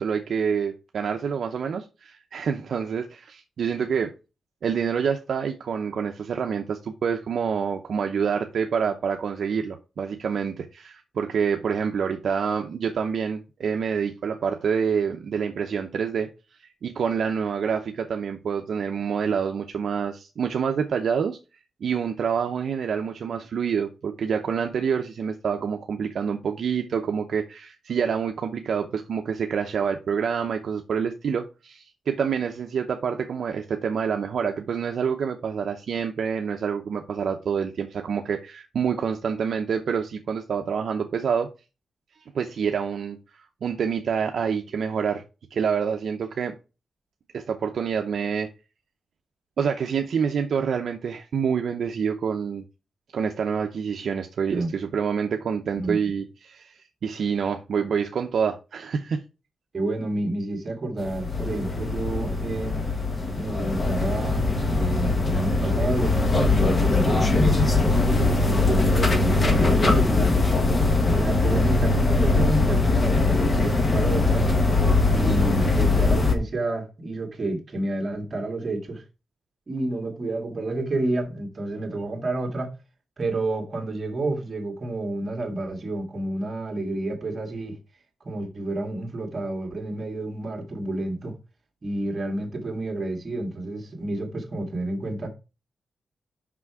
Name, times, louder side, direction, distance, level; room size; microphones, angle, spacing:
voice 1, 0.0-4.1 4.6-16.3 16.6-21.4 21.8-41.5 42.3-43.2 43.6-45.2 45.5-46.6 47.3-48.5 49.6-52.6 53.1-59.2, right 6 dB, 65° right, 0.6 m, -27 dB
voice 2, 59.7-62.9 63.3-66.2 66.8-70.4 71.1-74.5 75.0-79.0 79.7-82.7 83.2-87.8 88.2-91.4 91.8-95.3, right 2 dB, 35° right, 1.9 m, -30 dB
sound 1, 61.0-76.3, left 2 dB, 25° left, 1.2 m, -21 dB
6.0 x 5.7 x 4.7 m
wide cardioid pair, 150°, 0 cm